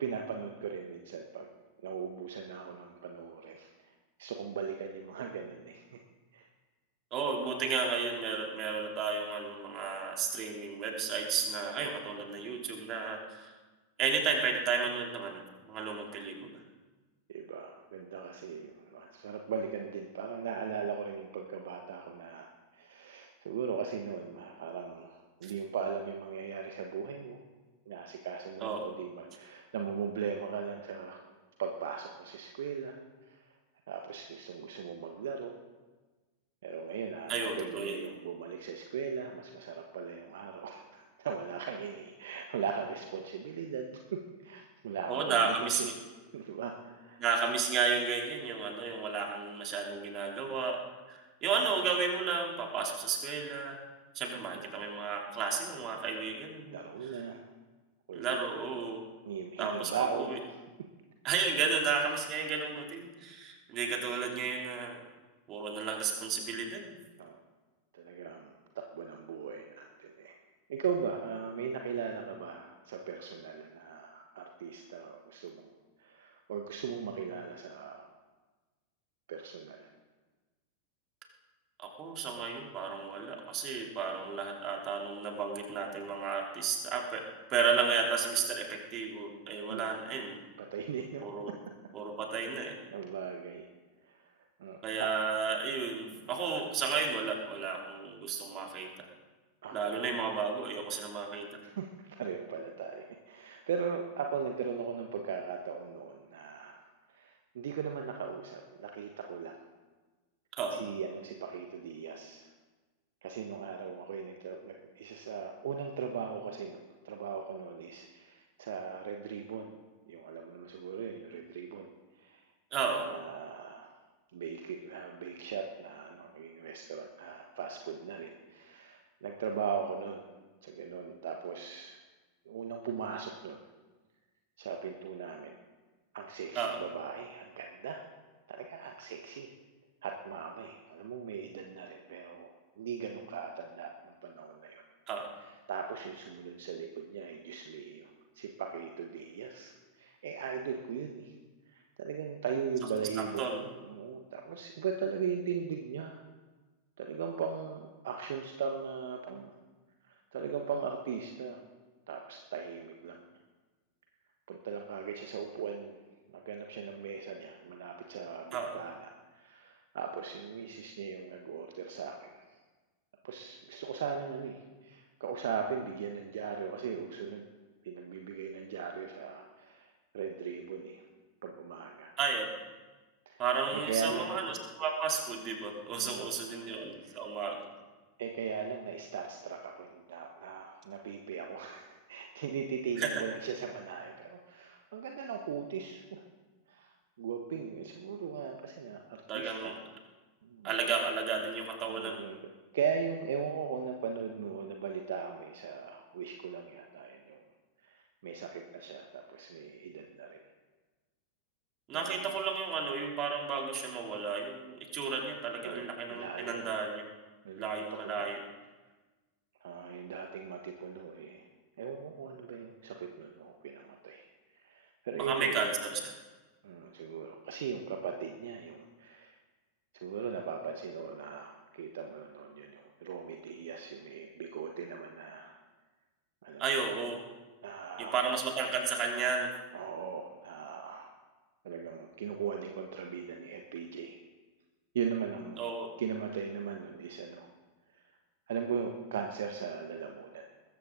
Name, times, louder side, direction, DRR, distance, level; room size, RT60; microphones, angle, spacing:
voice 1, 0.0-1.5 1.8-3.9 4.2-6.0 6.3-6.5 17.3-27.4 27.9-31.2 31.6-33.5 33.9-35.5 36.6-45.9 46.3-47.2 54.3-54.7 56.7-57.4 58.1-58.4 59.2-60.6 67.2-67.4 67.9-70.4 70.7-75.7 76.0-78.1 79.3-79.9 89.7-89.9 90.6-91.5 92.4-93.7 94.0-94.3 94.6-95.1 96.1-96.2 99.6-100.0 101.6-109.6 110.8-112.5 113.2-116.8 117.0-119.8 120.1-121.9 122.2-122.4 122.9-124.0 124.3-130.3 130.6-132.0 132.4-133.6 134.6-135.6 136.1-138.0 138.5-139.5 140.0-144.8 145.4-151.3 151.7-156.2 157.0-159.5 160.1-161.6 162.1-163.2 164.5-166.0 166.3-172.4 173.2-177.4 177.8-181.0 181.4-182.1 183.3-183.4 183.7-184.4 185.9-186.7 186.9-187.2 188.2-196.2 196.7-199.8 200.4-200.7 201.8-202.4 202.7-207.4 207.8-210.4 211.9-212.3 215.6-216.8 217.4-218.2 219.6-221.5 221.8-224.2 224.6-225.6 226.6-229.4 229.9-235.5 236.4-236.6 237.6-238.1 239.7-241.1 241.6-244.2 244.9-245.6 246.0-247.5 248.1-248.2 248.5-250.5, right 7 dB, 60° right, 4 dB, 1.3 m, -39 dB
voice 2, 7.1-13.5 14.0-16.6 25.4-25.5 28.6-28.9 37.3-38.0 45.1-45.9 47.2-50.8 51.1-53.8 54.1-56.8 58.1-59.0 59.6-60.3 61.2-65.0 65.5-67.0 81.8-90.4 91.2-91.5 91.9-92.7 94.8-99.1 99.7-101.5 110.6-110.8 122.7-123.1 136.5-136.8 145.1-145.3 153.0-153.6 168.5-168.7 182.2-182.4 183.4-187.6 193.0-193.1 199.3-199.7 200.6-202.2 211.9-217.0 217.6-218.4 225.2-226.1 236.6-237.2 238.0-239.5 245.6-245.9, right 5 dB, 35° right, 1 dB, 3.2 m, -33 dB
21.0 x 15.0 x 3.9 m, 1.3 s
figure-of-eight pair, 90°, 0 cm